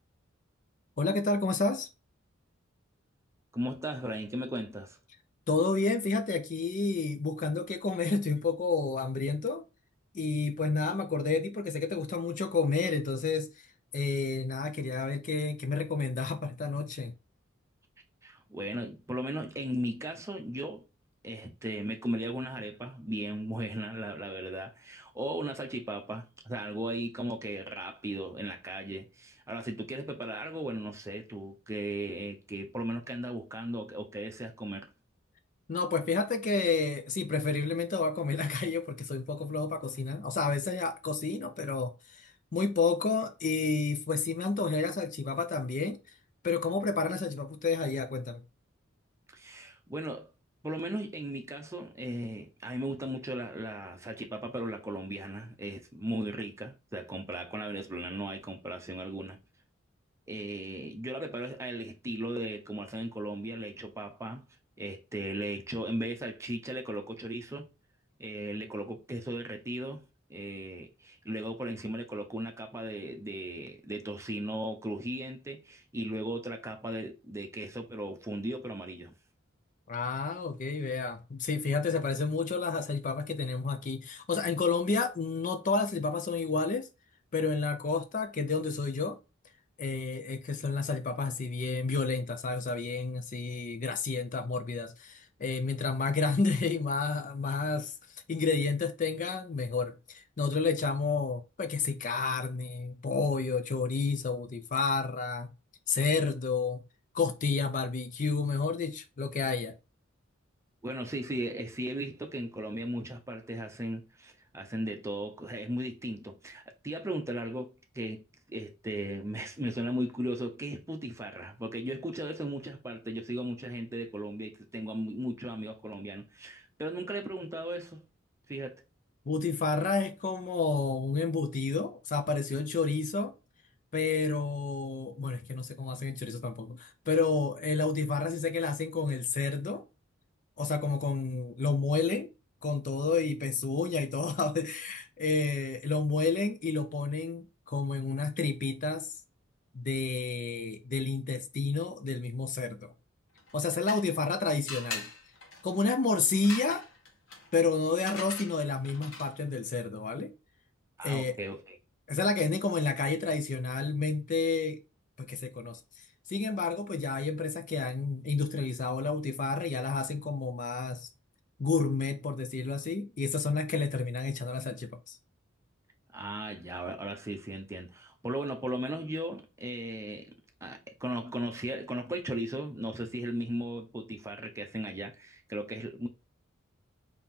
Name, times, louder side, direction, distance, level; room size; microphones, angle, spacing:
voice 1, 1.0-1.9 5.5-9.6 10.1-13.5 13.9-17.1 35.7-46.0 46.4-48.4 79.9-86.9 87.3-89.2 89.8-97.9 98.3-105.5 105.9-106.8 107.1-109.8 129.3-133.3 133.9-139.8 140.6-142.3 142.6-149.1 149.7-152.9 153.5-155.1 155.6-156.8 157.5-160.3 161.0-161.4 162.1-164.8 165.2-165.8 166.3-171.1 171.6-175.2, left 4 dB, 40° left, 0.5 m, -30 dB
voice 2, 3.5-5.0 18.2-20.8 21.2-34.9 49.3-50.3 50.6-59.4 60.3-64.4 64.8-67.7 68.2-70.0 70.3-79.1 110.8-118.2 118.5-128.0 128.5-128.8 161.0-161.8 176.1-180.3 180.6-186.1, right 1 dB, 15° right, 0.7 m, -37 dB
sound 1, 153.4-154.3 154.7-159.5, left 4 dB, 90° left, 1.1 m, -43 dB
4.3 x 2.8 x 3.6 m
head